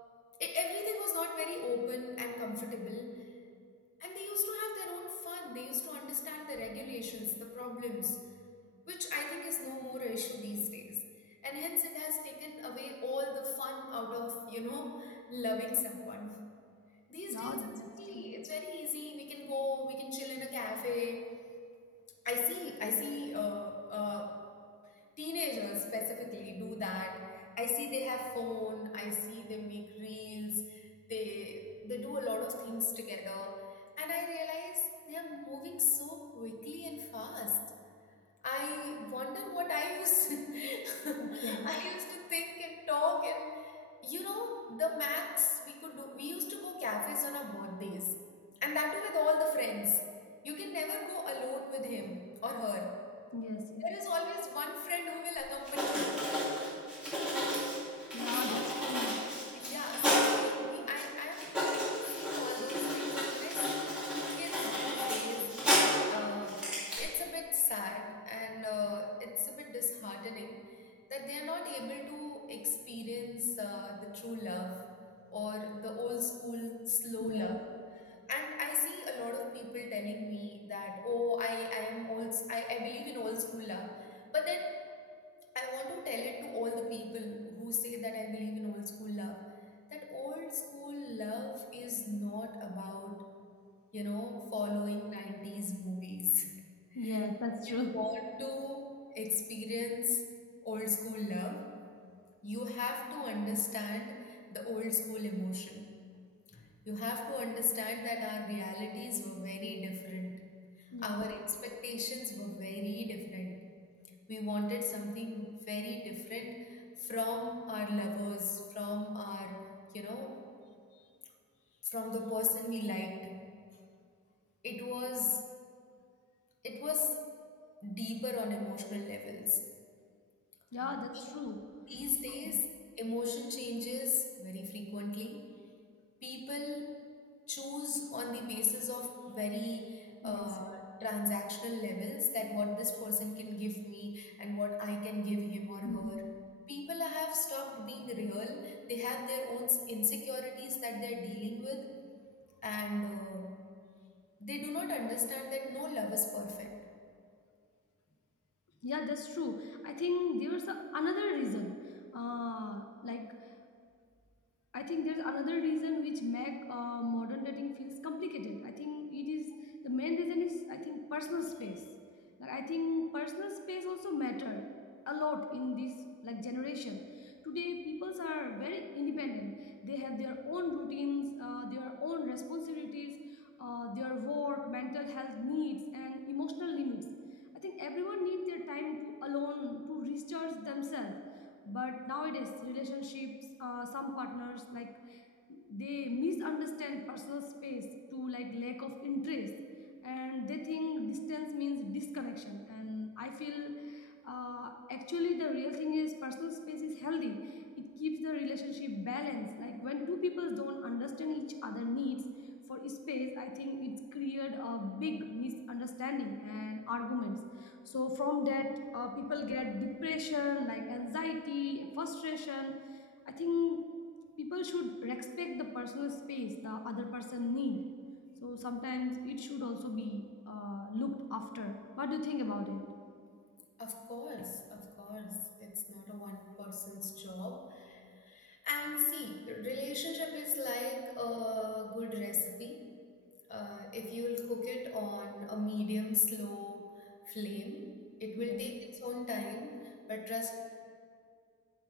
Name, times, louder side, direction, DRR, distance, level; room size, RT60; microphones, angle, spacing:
voice 1, 0.4-3.3 4.0-8.2 8.9-11.0 11.3-16.5 17.1-21.3 22.2-24.4 25.2-33.7 34.0-37.6 38.4-48.2 48.6-50.0 50.4-53.0 53.8-56.2 58.4-58.6 59.5-61.5 62.1-64.0 64.4-65.6 66.1-66.7 66.9-74.9 75.3-77.6 78.0-84.7 85.5-89.4 89.9-93.2 93.9-96.5 97.0-97.2 97.7-100.3 100.6-101.7 102.4-105.9 106.5-110.4 111.0-113.6 114.3-119.6 119.9-120.4 121.8-123.5 124.6-125.4 126.6-127.3 127.8-129.6 130.8-130.9 131.2-131.3 131.9-135.5 136.2-137.1 137.5-146.3 146.7-151.9 152.6-153.6 154.4-156.8 233.8-242.9 243.5-247.9 248.2-250.5, left 4 dB, 35° left, 3 dB, 0.9 m, -37 dB
voice 2, 17.3-17.9 18.1-18.3 41.2-41.7 53.3-53.9 58.1-59.2 77.2-77.5 96.9-97.9 110.9-111.2 121.0-121.1 130.7-131.6 132.3-132.6 140.2-140.5 145.8-146.2 158.8-161.8 162.1-163.3 164.7-169.5 169.8-171.8 172.4-174.7 175.1-176.0 176.2-183.1 183.6-187.0 187.6-191.1 191.6-193.3 193.6-195.2 195.5-197.8 198.1-199.5 200.0-212.2 212.7-222.7 223.3-223.8 224.4-227.8 228.4-232.8 248.4-248.7, left 4 dB, 85° left, 6 dB, 0.6 m, -37 dB
Writing, 55.4-55.5 55.6-60.4 61.0-61.1 61.3-66.1 66.4-67.0, left 1 dB, 5° right, 2.7 m, -32 dB
11.0 x 7.6 x 4.9 m, 2.3 s
head